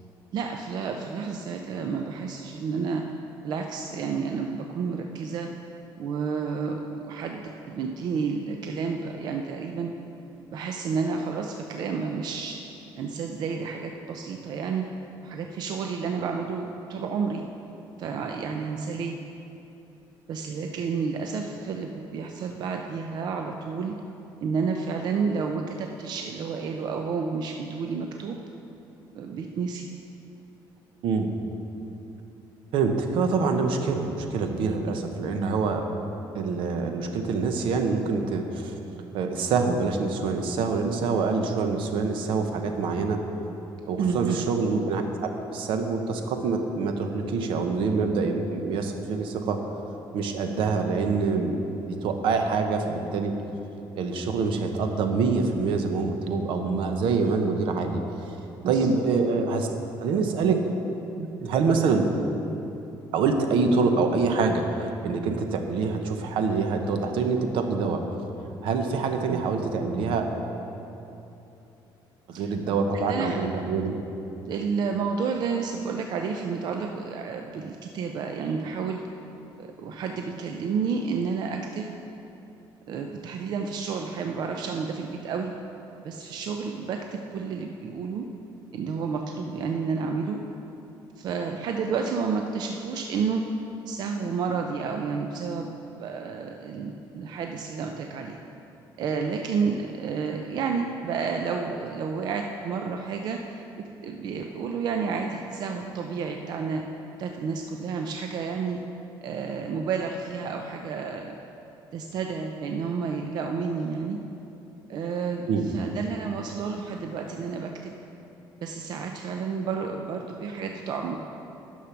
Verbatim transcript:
لأ، في في لحظة ساعتها ما باحسّش إن أنا بالعكس يعني أنا باكون مركّزة و وحد مدّيني الكلام ب يعني تقريبًا باحس إن أنا خلاص فاكراه ما مش هانساه إزاي، دي حاجات بسيطة يعني وحاجات في شغلي اللي أنا باعمله طول عمري، فيعني هانساه ليه؟ بس لكن للأسف اللي بيحصل بعديها على طول إن أنا فعلًا لو ما كتبتش اللي هو قاله أو هو مش مدّيه لي مكتوب بيتنسي. إمم. فهمتِك، آه طبعًا ده مشكلة، مشكلة كبيرة للأسف، لإن هو ال مشكلة النسيان يعني ممكن ت آآ السهو بلاش النسيان، السهو لإن السهو أقل شوية من النسيان، السهو في حاجات معيّنة إمم، وخصوصًا في إمم. الشغل ممكن عادي تتعاملي بالسلب والتاسكات ما ما تُرهقكيش أو المدير ما يبدأ ي يثق فيكِ ثقة مش قدّها، لإن بتوقّعي حاجة فبالتالي الشغل مش هيتقدّم مية في المية زي ما هو مطلوب أو ما زي ما المدير عايز. طيب بالضبط. آآ هس خلّيني أسألِك هل مثلًا حاولتِ أي طُرق أو أي حاجة إنِّك أنتِ تعمليها تشوفي حل ليها؟ أنتِ وضّحتِ لي إن أنتِ بتاخدي دوا، هل في حاجة تانية حاولتِ تعمليها غير الدوا طبعًا أو غير الأدوية دي؟ الموضوع اللي أنا لسه باقول لك عليه فيما يتعلق بالكتابة، يعني باحاول وحد بيكلمني إن أنا أكتب آآ تحديدًا في الشغل، الحقيقة ما باعرفش أعمل ده في البيت أوي، بس في الشغل باكتب كل اللي بيقوله إن هو مطلوب يعني إن أنا أعمله، فلحد دلوقتي هُم ما اكتشفوش إنه سهو مرضي أو يعني بسبب ال الحادث اللي أنا قُلت لك عليه. آآ لكن آآ يعني بقى لو لو وقعت مرّة حاجة بت بيقولوا يعني عادي السهو الطبيعي بتاعنا بتاعة الناس كلّها مش حاجة يعني آآ مُبالغ فيها أو حاجة تستدعي إن هم يقلقوا منّي يعني. آآ إمم. فده اللي أنا واصلة له لحد دلوقتي إن أنا باكتب، بس ساعات فعلًا بر برضه في حاجات بتُقع منّي.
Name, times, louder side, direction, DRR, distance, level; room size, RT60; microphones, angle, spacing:
voice 1, 0.3-3.0 3.4-5.5 6.0-9.9 10.5-12.6 13.0-14.8 15.2-17.5 18.0-19.2 20.3-23.9 24.4-28.4 29.1-29.9 44.0-44.4 58.6-58.9 69.3-69.5 72.4-72.5 73.1-73.4 74.5-79.0 79.6-82.0 82.9-85.5 86.0-88.2 88.7-90.4 91.2-93.4 93.9-95.7 96.0-98.4 99.0-103.6 104.0-106.8 107.2-108.8 109.2-111.3 111.9-114.2 114.9-117.9 118.6-121.2, right 5 dB, 55° right, 3 dB, 0.5 m, -30 dB
voice 2, 32.7-35.8 36.3-38.7 39.1-43.2 43.9-49.6 50.1-53.3 54.0-58.0 58.7-59.7 60.0-60.6 61.2-62.0 63.1-68.0 68.6-70.4 72.3-74.0 115.5-115.7, right 4 dB, 75° right, 5 dB, 0.9 m, -25 dB
10.0 x 6.5 x 5.9 m, 2.9 s
cardioid pair, 160°, 9 cm